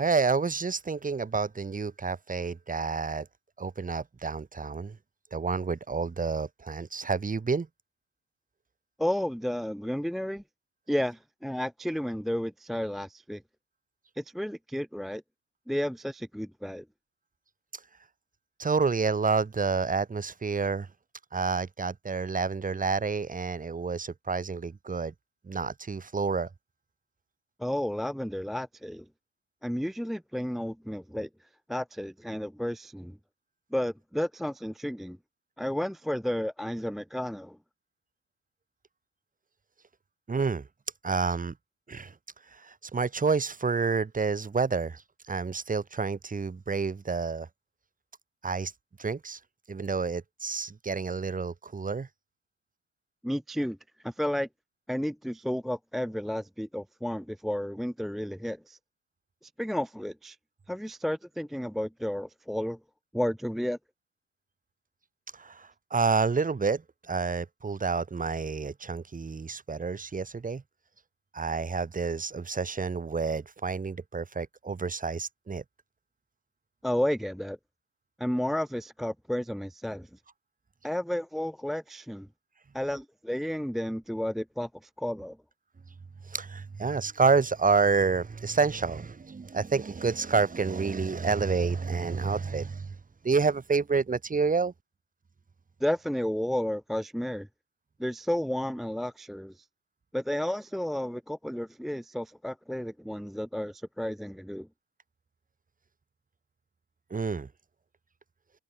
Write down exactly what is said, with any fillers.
Hey, I was just thinking about the new cafe that opened up downtown, the one with all the plants. Have you been? Oh, the Granbury? Yeah, I actually went there with Sarah last week. It's really cute, right? They have such a good vibe. Totally, I love the atmosphere. Uh, I got their lavender latte and it was surprisingly good, not too floral. Oh, lavender latte. I'm usually a plain oat milk late latte kind of person, but that sounds intriguing. I went for the Isa Americano. Mm. Um, Smart choice for this weather. I'm still trying to brave the iced drinks, even though it's getting a little cooler. Me too. I feel like I need to soak up every last bit of warmth before winter really hits. Speaking of which, have you started thinking about your fall wardrobe yet? A little bit. I pulled out my chunky sweaters yesterday. I have this obsession with finding the perfect oversized knit. Oh, I get that. I'm more of a scarf person myself. I have a whole collection. I love layering them to add a pop of color. Yeah, scarves are essential. I think a good scarf can really elevate an outfit. Do you have a favorite material? Definitely wool or cashmere. They're so warm and luxurious. But I also have a couple of pieces of acrylic ones that are surprisingly good. Mm.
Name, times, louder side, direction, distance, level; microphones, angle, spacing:
voice 1, 0.0-3.3 3.6-5.0 5.3-7.7 18.6-20.9 21.3-25.1 25.4-26.5 40.3-40.7 41.0-41.6 41.9-42.1 42.5-47.5 48.4-48.7 49.0-49.4 49.7-52.1 65.3-70.6 71.3-75.6 86.2-93.0 93.2-94.7 107.1-107.5, right 4 dB, 25° right, 1.8 m, -29 dB
voice 2, 9.0-10.4 10.9-13.4 14.2-15.2 15.7-16.8 27.6-29.0 29.6-31.3 31.7-33.2 33.7-35.2 35.6-37.6 53.2-53.8 54.0-54.5 54.9-58.8 59.6-60.4 60.7-62.8 63.1-63.8 76.8-77.6 78.2-80.1 80.8-82.3 82.7-84.7 85.0-85.4 95.8-97.5 98.0-99.5 100.1-104.7, equal, ahead, 0.3 m, -32 dB
cardioid pair, 90°, 30 cm